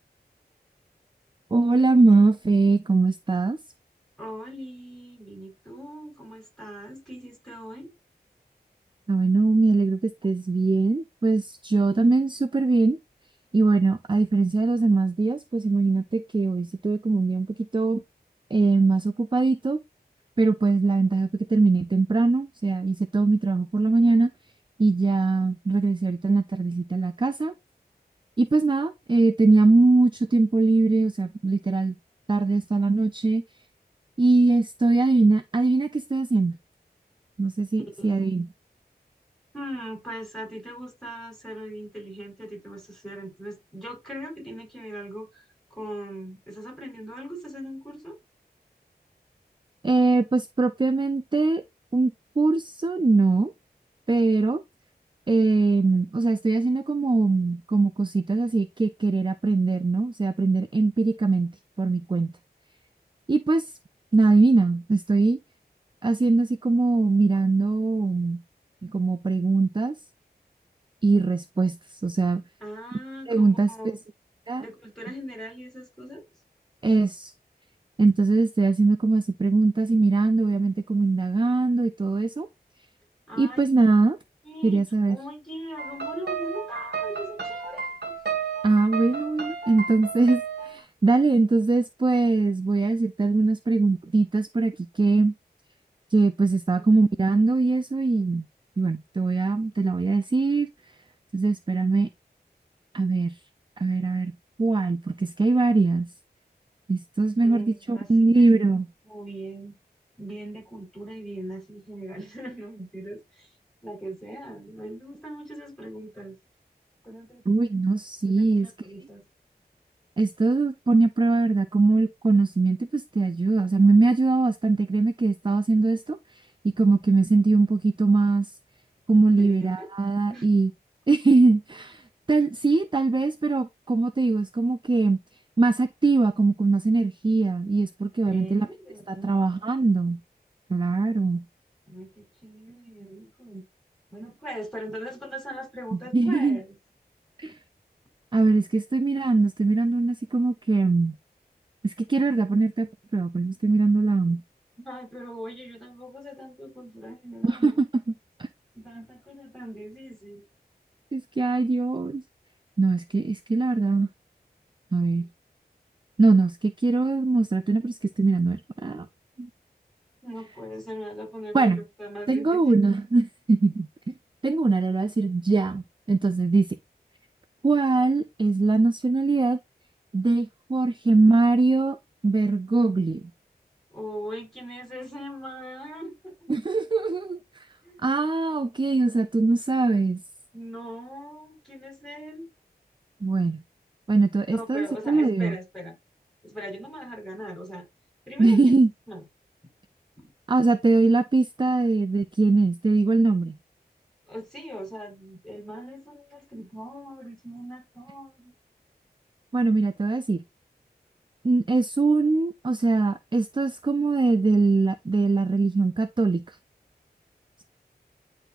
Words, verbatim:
Hola Mafe, ¿cómo estás? Oli, bien, ¿y tú? ¿Cómo estás? ¿Qué hiciste hoy? Ah, bueno, me alegro que estés bien. Pues yo también súper bien. Y bueno, a diferencia de los demás días, pues imagínate que hoy sí tuve como un día un poquito eh, más ocupadito, pero pues la ventaja fue que terminé temprano, o sea, hice todo mi trabajo por la mañana y ya regresé ahorita en la tardecita a la casa. Y pues nada, eh, tenía mucho tiempo libre, o sea, literal tarde hasta la noche. Y estoy, adivina, adivina qué estoy haciendo. No sé si, si adivina. Mm, pues a ti te gusta ser inteligente, a ti te gusta estudiar, entonces yo creo que tiene que ver algo con... ¿Estás aprendiendo algo? ¿Estás en un curso? Eh, pues propiamente un curso no, pero, eh, o sea, estoy haciendo como, como cositas así que querer aprender, ¿no? O sea, aprender empíricamente por mi cuenta. Y pues, nada, adivina, estoy haciendo así como mirando como preguntas y respuestas, o sea, Ah, pregunta como específica de cultura general y esas cosas. es, entonces estoy haciendo como así preguntas y mirando, obviamente como indagando y todo eso. Y Ay, pues nada, quería sí. saber. Oye, hagámoslo juntas, eso es chévere. Ah, bueno, bueno, entonces, dale, entonces pues voy a decirte algunas preguntitas por aquí que, que pues estaba como mirando y eso y, y bueno, te voy a, te la voy a decir. Entonces espérame, a ver, a ver, a ver, ¿cuál? Porque es que hay varias. Esto es, mejor Mm, dicho, un Así que sí, libro. como bien, bien de cultura y bien así general, no mentiras, la que sea. A mí me gustan mucho esas preguntas. Cosas Uy, no, que te sí, es que preguntas. esto pone a prueba, ¿verdad? Como el conocimiento y pues te ayuda. O sea, a mí me ha ayudado bastante. Créeme que he estado haciendo esto y como que me he sentido un poquito más como Inteligente. liberada y tal, sí, tal vez, pero como te digo, es como que más activa, como con más energía y es porque obviamente la mente está ¿Serio? trabajando. Claro. Ay, qué chévere, rico. Bueno, pues, pero entonces, ¿cuándo están las preguntas? Pues, A ver, es que estoy mirando, estoy mirando una así como que, mm, es que quiero, ¿verdad? Ponerte a prueba, por eso estoy mirando la... ay, pero oye, yo tampoco sé tanto de cultura general. Tanta cosa tan difícil. Es que, ay, Dios. No, es que, es que la verdad, a ver. No, no, es que quiero mostrarte una, pero es que estoy mirando, a ver. Ah, No puede ser, me vas a poner la bueno, pregunta más tengo difícil. una. Tengo una, le voy a decir ya. Entonces dice, ¿cuál es la nacionalidad de Jorge Mario Bergoglio? Uy, ¿quién es ese man? Ah, ok, o sea, tú no sabes. No, ¿quién es él? Bueno, bueno, to- No, esto pero, sí o te sea, lo espera, digo. espera. Espera, yo no me voy a dejar ganar. O sea, primero, ¿quién es ese man? Ah, o sea, te doy la pista de, de quién es, te digo el nombre. O sí, o sea, el man es un escritor, es un actor. Bueno, mira, te voy a decir. Mm, Es un, o sea, esto es como de, de la, de la religión católica.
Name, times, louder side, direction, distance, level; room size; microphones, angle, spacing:
voice 1, 1.5-3.6 9.1-13.0 13.5-17.5 17.7-18.0 18.5-19.8 20.4-24.3 24.8-27.5 28.4-32.0 32.3-33.4 34.2-36.6 37.4-38.5 49.8-51.6 51.9-53.5 54.1-54.6 55.3-62.3 63.3-63.7 64.1-65.4 66.0-68.4 68.8-70.0 71.0-72.4 73.3-74.0 74.5-74.6 76.8-77.3 78.0-82.5 83.4-84.2 84.6-85.2 88.6-95.3 96.1-98.5 98.8-100.7 101.3-102.1 102.9-103.4 103.8-104.3 104.6-106.1 106.9-108.9 117.5-118.7 120.2-128.5 129.1-130.7 131.1-135.2 135.6-138.7 139.1-140.2 140.7-141.4 145.9-146.6 147.4-147.6 148.3-151.2 151.8-154.4 157.4-157.7 158.4-158.5 161.1-162.2 162.8-164.1 164.9-165.3 166.2-169.1 169.4-169.5 171.5-171.8 172.3-174.1 174.4-176.8 177.6-179.6 180.1-182.0 182.2-183.2 186.5-187.7 188.0-190.2 193.2-193.6 194.1-195.6 198.4-198.9 200.5-203.6 209.5-210.4 211.4-216.6, right 3 dB, 30° right, 0.4 m, -22 dB
voice 2, 4.2-7.9 38.0-38.4 39.5-45.4 45.7-48.2 72.6-74.0 74.6-76.2 83.3-83.7 84.4-88.2 96.7-96.8 107.4-108.3 109.1-109.7 110.2-113.5 113.8-116.4 117.0-117.7 118.3-119.2 129.3-129.9 130.3-130.5 138.3-139.3 141.9-143.6 144.1-146.8 154.8-157.8 158.7-160.4 170.2-172.7 183.9-186.5 187.8-188.0 190.5-192.5 194.5-195.9 196.4-197.8 198.3-198.8 199.1-199.2 200.2-200.3 204.3-208.5, equal, 5° left, 4.5 m, -40 dB
sound 1, 85.8-90.8, right 6 dB, 80° right, 1.5 m, -33 dB
9.7 x 4.1 x 2.5 m
wide cardioid pair, 70°, 17 cm